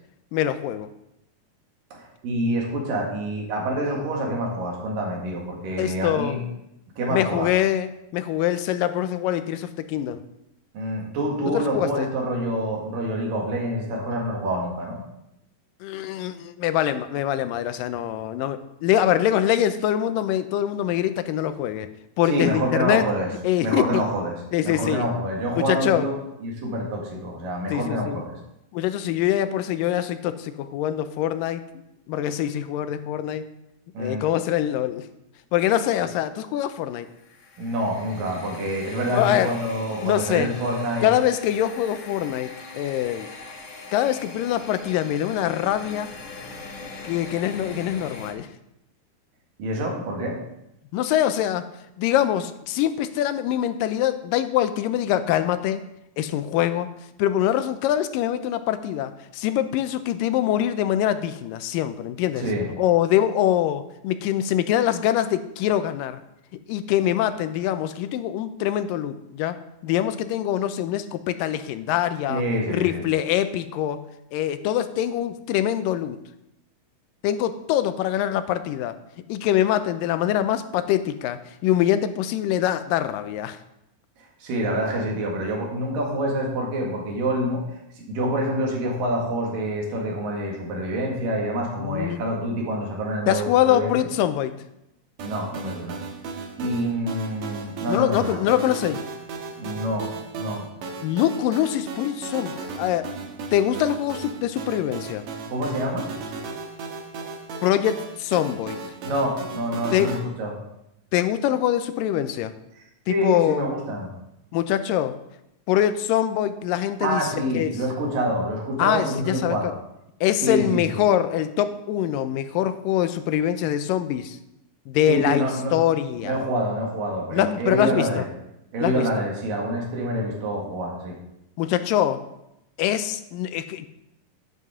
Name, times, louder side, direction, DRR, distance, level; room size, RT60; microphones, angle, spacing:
voice 1, 0.3-0.9 5.8-6.4 7.1-10.2 11.5-12.1 15.8-21.9 22.2-23.1 23.4-24.0 24.5-25.1 25.6-26.0 27.7-28.2 28.7-31.6 32.1-33.5 34.0-35.0 35.5-37.1 39.1-39.5 40.0-40.5 41.0-43.3 43.9-46.1 47.0-48.5 50.9-51.7 52.0-55.8 56.2-56.9 57.2-62.4 62.8-66.2 66.7-72.4 72.7-74.0 74.3-76.2 77.2-78.9 79.3-83.6 91.8-92.2 93.3-94.5 97.9-99.0 101.0-103.1 103.5-105.2 107.6-108.8 109.9-110.1 111.1-112.5 113.1-113.7 114.5-115.2 115.7-117.7 118.8-119.7 120.2-124.4 124.9-126.4 127.3-128.2 128.8-129.0 131.6-132.2 132.8-133.9, left 11 dB, 90° left, 11 dB, 2.3 m, -24 dB
voice 2, 1.9-6.4 7.0-7.5 10.7-15.0 22.2-23.3 23.6-24.3 24.6-28.4 33.9-34.2 37.6-41.1 49.6-50.4 62.4-62.7 72.3-73.0 84.4-87.6 88.0-94.1 95.2-96.0 96.6-98.4 99.6-100.7 105.5-106.1 109.0-110.5 113.1-114.1 117.0-119.7 120.4-120.9 125.1-125.7 126.2-128.3 128.7-131.2, equal, 80° right, -1 dB, 3.6 m, -27 dB
sound 1, 37.1-48.3, left 3 dB, 55° left, 2.4 m, -41 dB
sound 2, 95.2-110.2, right 4 dB, 65° right, 2.3 m, -36 dB
11.0 x 9.4 x 3.7 m, 0.85 s
omnidirectional pair, 3.9 m